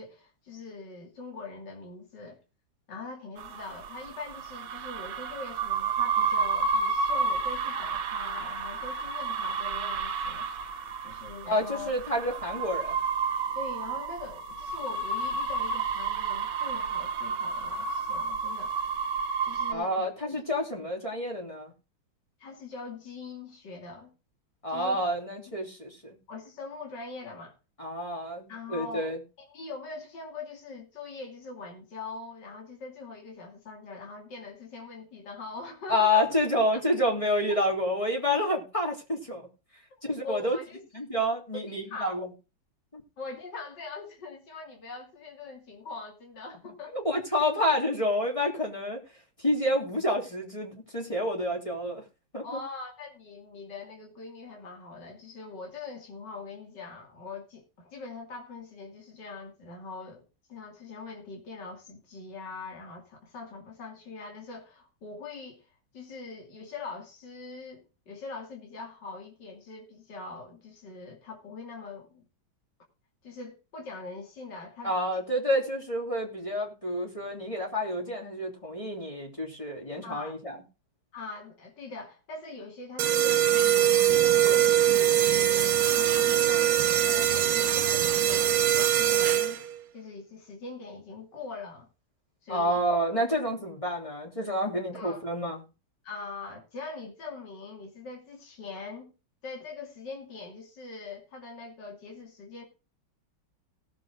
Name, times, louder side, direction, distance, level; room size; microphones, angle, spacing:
voice 1, 0.0-2.4 2.9-10.7 11.0-11.9 13.5-18.9 19.4-20.4 22.4-24.1 24.7-25.1 25.5-25.6 26.3-27.5 28.5-36.3 40.2-40.8 41.5-42.2 43.2-46.9 52.4-65.6 65.9-72.3 73.2-74.9 80.0-80.3 81.1-89.6 89.9-91.9 92.4-92.8 94.9-95.2 96.0-99.1 99.4-102.6, left 3 dB, 60° left, 3.4 m, -42 dB
sound 1, 3.4-19.7, right 5 dB, 85° right, 2.0 m, -31 dB
voice 2, 11.5-13.0 19.7-21.7 24.6-26.2 27.8-29.2 35.9-39.5 40.0-40.6 40.9-42.3 42.9-43.0 46.9-49.0 49.4-52.0 52.3-52.4 74.8-80.6 92.5-95.6, left 1 dB, 15° left, 3.3 m, -29 dB
sound 2, 83.0-89.8, right 10 dB, 55° right, 1.2 m, -22 dB
17.5 x 7.6 x 3.7 m
omnidirectional pair, 2.1 m